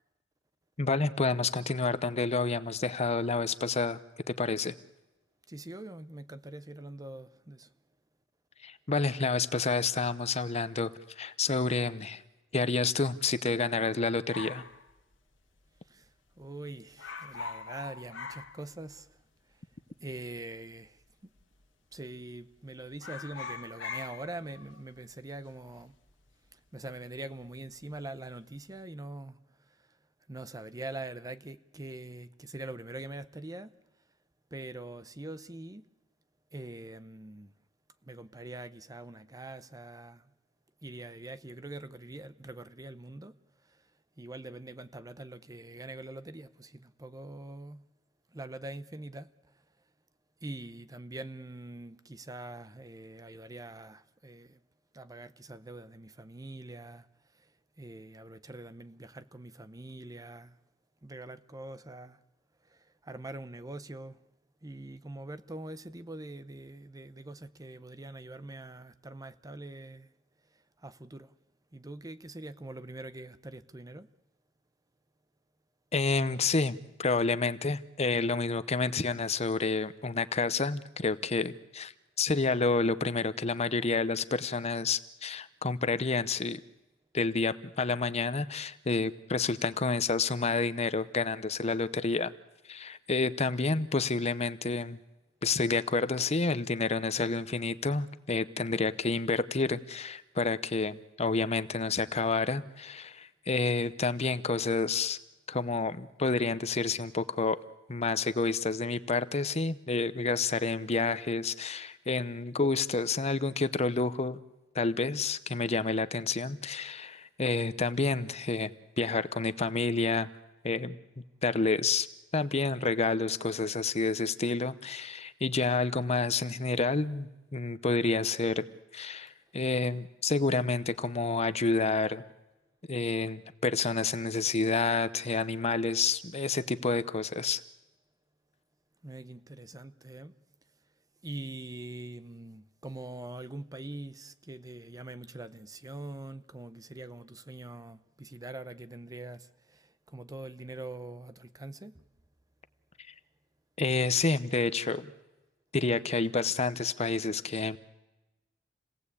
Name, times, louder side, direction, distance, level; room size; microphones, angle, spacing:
voice 1, 0.8-4.0 4.4-4.7 8.6-10.9 11.2-12.2 12.5-14.6 75.9-81.9 82.2-86.6 87.1-92.3 92.7-95.0 95.4-105.2 105.5-107.6 107.9-114.4 114.7-118.7 119.0-120.3 120.6-121.0 121.4-122.1 122.3-128.6 128.9-132.2 132.9-137.6 153.8-155.1 155.7-157.8, left 4 dB, 35° left, 0.8 m, -29 dB
voice 2, 5.5-7.7 15.9-16.1 16.4-19.2 20.0-21.0 21.9-25.9 26.5-29.4 30.3-33.8 34.5-35.9 36.5-37.5 38.0-40.3 40.8-43.4 43.7-43.8 44.2-47.8 48.3-49.3 50.4-54.6 54.9-57.1 57.4-57.5 57.8-60.5 61.0-62.2 62.7-64.2 64.6-70.1 70.8-71.3 71.7-74.1 139.0-140.3 141.2-152.0, right 2 dB, 20° right, 0.7 m, -44 dB
sound 1, 14.3-16.1 16.4-16.6 16.9-19.2 19.5-19.6 20.4-21.0 21.4-21.6 21.9-22.6 22.9-27.5 27.8-28.3, left 5 dB, 80° left, 1.5 m, -43 dB
28.5 x 18.0 x 8.4 m
head